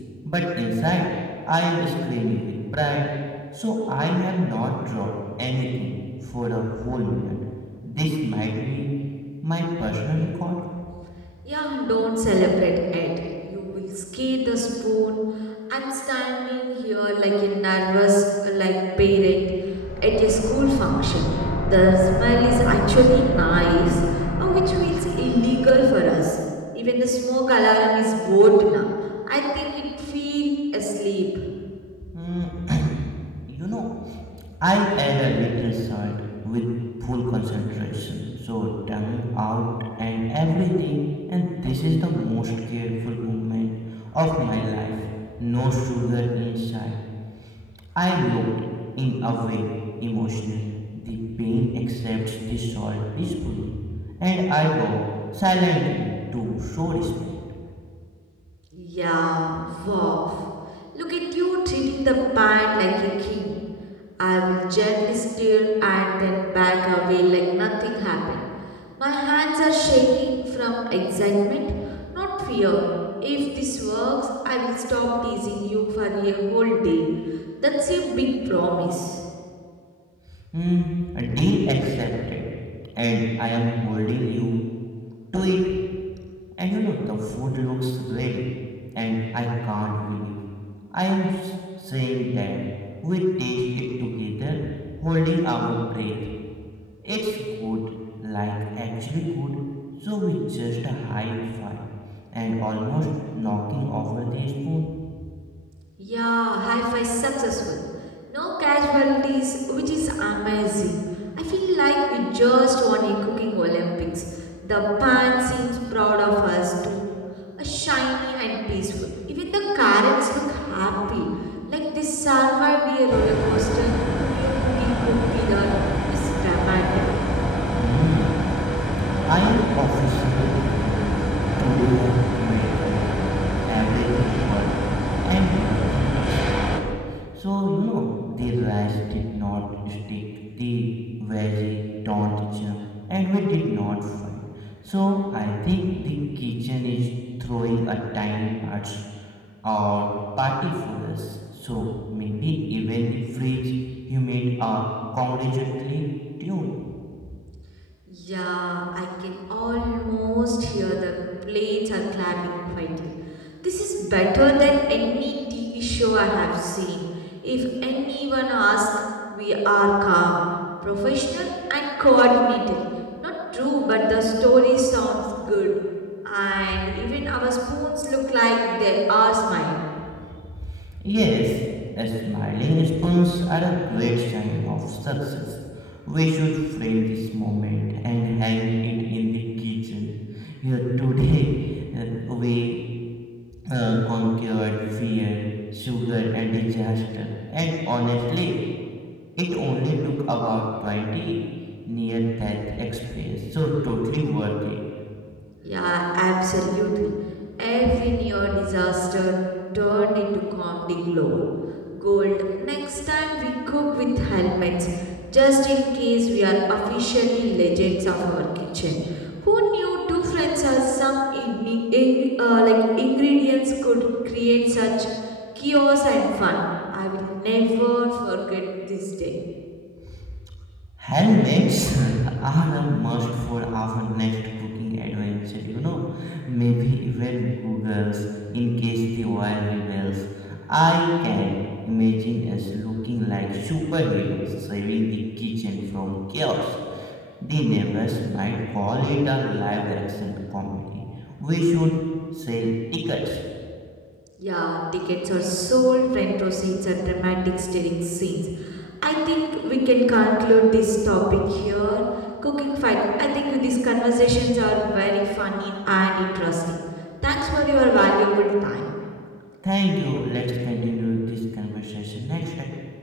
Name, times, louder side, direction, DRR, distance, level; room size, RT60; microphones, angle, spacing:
voice 1, 0.2-1.1 1.5-3.1 3.5-5.1 5.4-7.4 7.9-8.9 9.4-10.6 32.1-33.0 33.5-34.2 34.6-36.1 36.4-36.7 37.0-39.6 40.0-41.0 41.3-44.9 45.4-46.9 47.4-47.5 48.0-48.5 49.0-49.7 50.0-53.8 54.2-55.0 55.3-57.3 80.5-82.5 83.0-84.6 85.3-85.6 86.6-88.4 88.9-90.4 90.9-92.6 93.0-94.6 95.0-96.1 97.0-97.8 98.2-99.6 100.0-101.8 102.3-103.1 103.3-104.9 127.7-128.3 129.3-131.2 131.6-133.1 133.7-134.7 135.2-136.8 137.1-140.2 140.5-140.9 141.2-144.0 144.2-147.1 147.4-149.3 149.6-150.1 150.4-153.7 154.1-154.9 155.1-156.0 156.4-156.8 180.7-181.6 182.0-192.8 193.6-195.4 195.7-198.5 199.4-201.4 201.9-204.8 230.1-230.2 231.0-238.2 238.5-241.6 241.8-247.1 247.4-251.0 251.4-252.0 252.3-253.4 269.6-272.6, equal, 20° right, 1 dB, 6.5 m, -24 dB
voice 2, 11.4-13.1 13.4-21.3 21.6-26.4 26.7-28.9 29.3-31.5 58.7-60.4 60.9-63.5 64.2-68.4 69.0-72.9 73.2-79.2 106.0-107.8 108.3-111.0 111.4-117.2 117.6-121.3 121.7-125.7 126.1-127.0 158.1-161.1 161.4-163.1 163.4-168.9 169.3-170.4 170.8-172.8 173.2-175.8 176.2-179.8 205.6-207.1 207.6-209.3 209.7-211.4 211.9-226.6 226.9-229.3 254.4-266.8 267.2-269.0, right 1 dB, 75° right, 3 dB, 4.2 m, -21 dB
sound 1, 19.7-26.2, equal, 50° left, 5.0 m, -25 dB
sound 2, 123.1-136.8, equal, 5° right, 4.0 m, -24 dB
26.0 x 24.0 x 9.1 m, 2.1 s
head